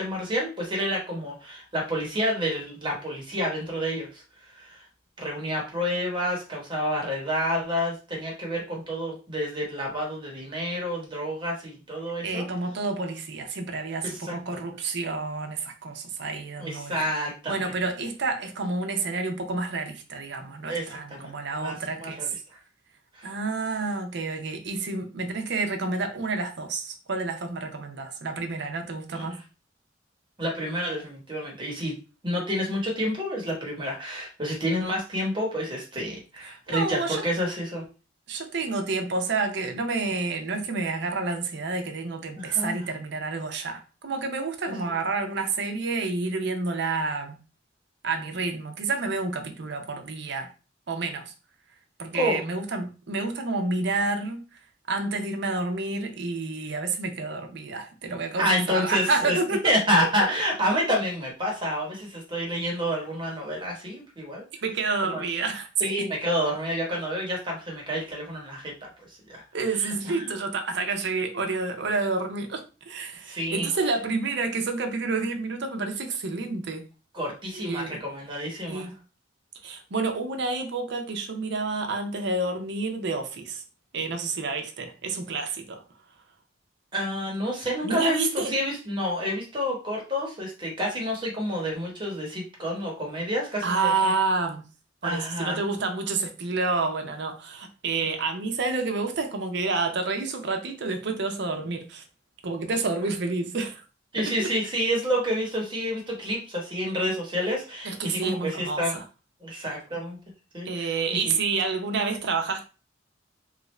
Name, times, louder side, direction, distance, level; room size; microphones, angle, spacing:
voice 1, 0.0-4.2 4.5-4.8 5.2-12.4 14.0-14.6 16.6-17.7 20.7-22.3 23.1-23.3 29.1-29.3 30.4-32.0 32.2-37.8 42.4-42.8 52.1-52.4 58.4-59.4 59.6-64.4 65.0-65.2 65.8-68.7 69.1-69.4 69.8-70.3 73.3-73.7 77.1-78.9 86.9-94.1 95.0-95.6 104.1-109.0 109.4-110.2 110.5-111.4, equal, 25° right, 1.1 m, -29 dB
voice 2, 12.2-17.0 17.5-22.3 23.2-29.4 36.5-37.2 38.3-47.4 48.0-50.5 50.9-51.3 52.0-54.4 54.9-60.1 64.6-66.1 69.5-76.8 77.6-78.0 78.7-78.9 79.6-83.6 83.9-85.8 87.8-88.5 93.6-94.6 95.0-102.0 102.4-103.8 104.2-104.5 107.8-109.0 110.6-112.6, right 3 dB, 65° right, 0.6 m, -29 dB
3.1 x 2.5 x 3.1 m
head